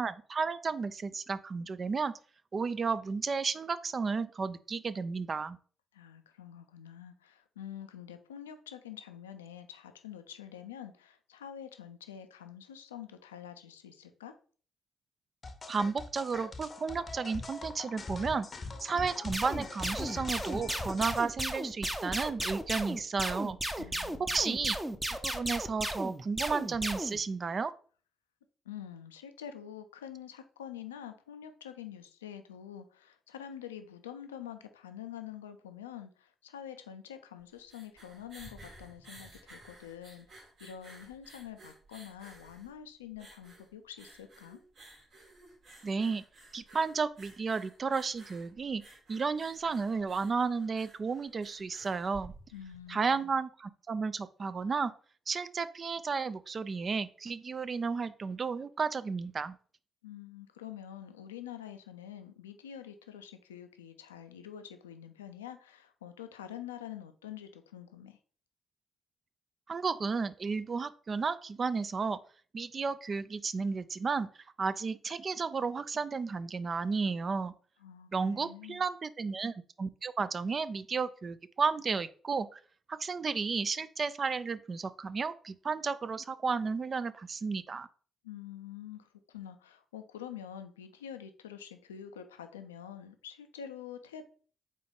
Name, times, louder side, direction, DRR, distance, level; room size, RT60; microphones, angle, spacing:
voice 1, 0.0-2.1 2.5-5.6 15.7-18.5 18.8-23.6 24.2-24.8 25.2-27.7 45.8-46.2 46.5-48.8 49.1-52.3 52.9-54.9 55.3-59.6 69.7-72.2 72.5-74.3 74.6-77.5 78.1-82.6 82.9-87.9, right 5 dB, 45° right, 13 dB, 0.3 m, -33 dB
voice 2, 5.9-14.3 23.8-24.5 28.7-44.6 52.5-53.2 60.0-68.2 77.8-78.8 88.2-94.3, left 9 dB, 85° left, 8 dB, 0.4 m, -46 dB
sound 1, 15.4-21.2, left 3 dB, 40° left, 0.7 m, -42 dB
sound 2, 19.3-27.2, right 1 dB, 15° right, 0.7 m, -35 dB
sound 3, 37.4-52.8, right 2 dB, 60° right, 1.8 m, -55 dB
3.8 x 3.7 x 3.6 m, 0.42 s
hypercardioid pair, 45°, 0 cm